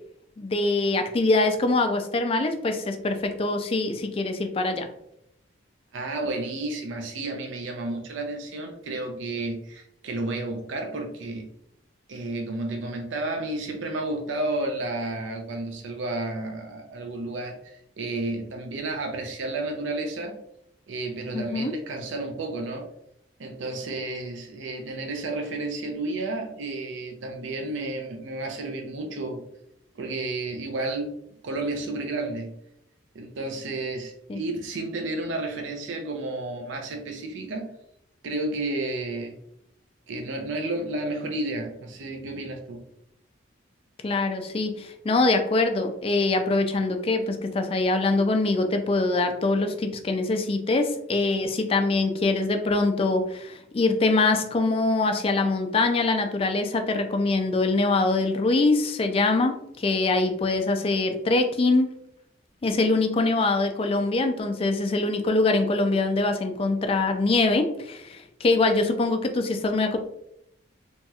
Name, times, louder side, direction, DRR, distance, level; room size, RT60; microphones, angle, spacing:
voice 1, 0.4-4.9 21.3-21.7 34.3-34.4 44.0-61.9 62.6-70.0, left 3 dB, 30° left, 6 dB, 0.3 m, -23 dB
voice 2, 5.9-11.5 12.1-20.4 20.9-22.9 23.4-29.4 30.0-32.5 33.1-37.8 38.2-39.3 40.1-42.8, right 2 dB, 75° right, 3 dB, 0.5 m, -31 dB
2.9 x 2.8 x 2.3 m, 0.78 s
head